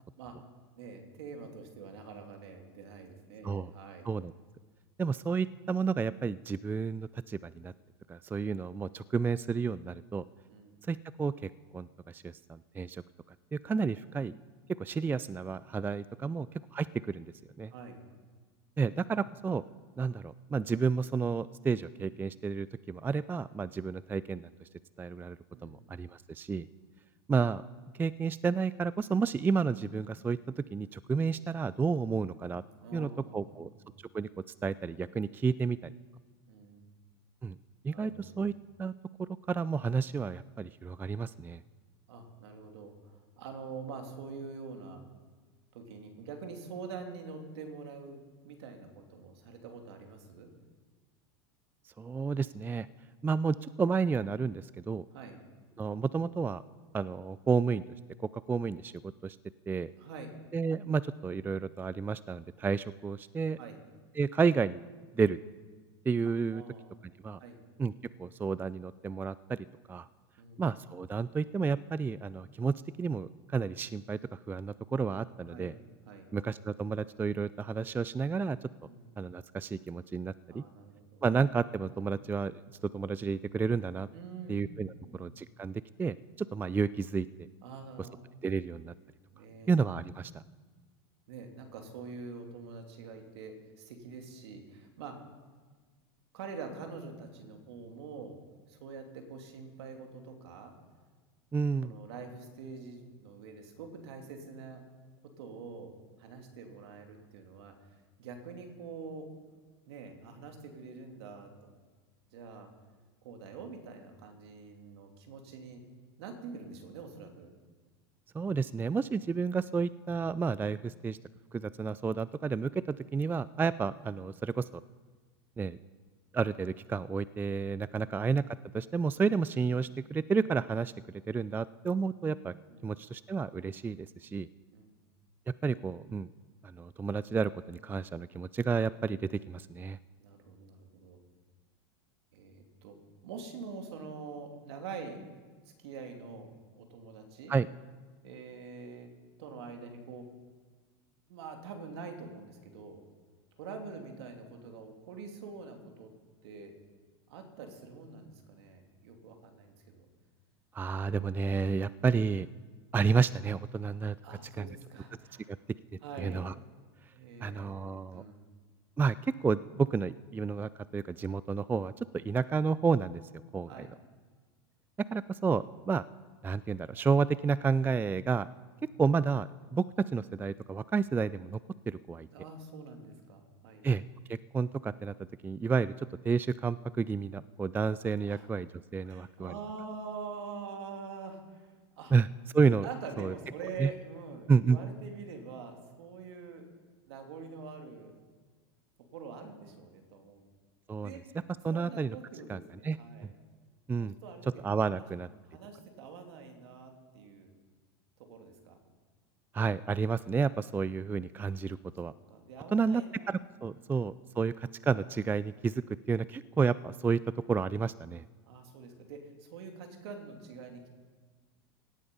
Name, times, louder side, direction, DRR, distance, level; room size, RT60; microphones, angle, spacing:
voice 1, 0.8-4.1 10.5-10.8 14.0-14.2 16.2-16.4 17.7-18.0 25.5-25.9 32.3-32.4 32.8-33.9 36.5-36.9 37.9-38.4 42.1-45.0 45.7-50.5 55.1-55.3 60.0-60.3 63.6-63.8 66.5-67.0 67.4-67.6 70.4-70.6 75.5-75.8 76.1-76.3 78.8-79.1 80.5-81.2 84.1-85.5 87.6-88.2 89.3-89.7 91.3-95.1 96.3-98.4 98.7-100.7 101.8-104.8 105.4-105.9 106.2-107.7 108.2-109.3 109.9-111.5 112.3-112.7 113.2-115.9 116.2-117.5 132.7-132.9 134.7-134.9 140.2-141.2 142.3-142.9 143.2-145.2 145.8-146.5 146.8-147.5 148.2-149.1 149.4-150.2 151.3-153.0 153.6-156.1 156.4-156.7 157.3-160.1 162.0-162.1 164.2-165.5 166.0-166.4 167.1-168.5 173.7-173.9 178.8-179.0 182.3-183.9 188.2-188.5 189.0-192.1 192.8-196.7 197.1-198.1 199.1-200.5 201.0-201.2 201.7-203.3 204.0-204.6 204.9-205.1 205.5-207.5 208.2-208.8 212.3-213.3 213.7-213.9 218.5-220.9, right 5 dB, 70° right, 4 dB, 2.9 m, -45 dB
voice 2, 5.0-7.7 8.1-10.2 10.9-13.0 13.5-14.3 14.8-17.3 17.6-17.7 18.8-19.6 20.0-24.5 25.0-26.7 27.3-27.6 28.0-32.6 32.9-33.7 34.1-34.3 34.6-35.9 37.4-37.6 37.8-38.5 38.8-38.9 39.2-41.6 52.0-52.9 53.2-55.0 55.8-56.6 56.9-57.8 58.5-58.9 59.2-59.4 59.7-59.9 60.5-63.6 64.2-64.8 65.1-65.4 66.1-66.6 67.2-67.4 67.8-67.9 68.2-69.6 69.9-70.1 70.6-75.7 76.3-78.6 79.2-80.6 81.2-82.6 82.9-84.1 84.5-87.3 88.4-88.9 89.7-90.3 101.5-101.9 118.3-121.2 121.5-124.8 125.6-125.8 126.3-128.4 128.7-130.9 131.3-132.5 132.8-134.5 135.5-136.3 136.6-139.2 139.5-140.0 147.5-147.7 160.7-162.5 162.9-164.2 164.6-164.7 165.5-165.6 166.2-166.5 167.4-168.2 169.0-173.2 173.5-173.9 175.1-176.0 176.4-178.5 179.0-181.6 181.9-182.3 183.8-184.0 184.3-185.1 185.4-189.5 192.1-192.3 192.5-192.9 193.2-193.3 193.8-193.9 194.5-194.8 200.9-201.1 201.6-202.2 202.5-202.6 202.8-203.0 203.9-204.1 204.6-205.3 209.5-212.1 212.7-213.0 213.3-217.2 217.5-218.2, right 5 dB, 15° right, 18 dB, 0.4 m, -31 dB
17.5 x 12.0 x 5.5 m, 1.4 s
hypercardioid pair, 90°, 14 cm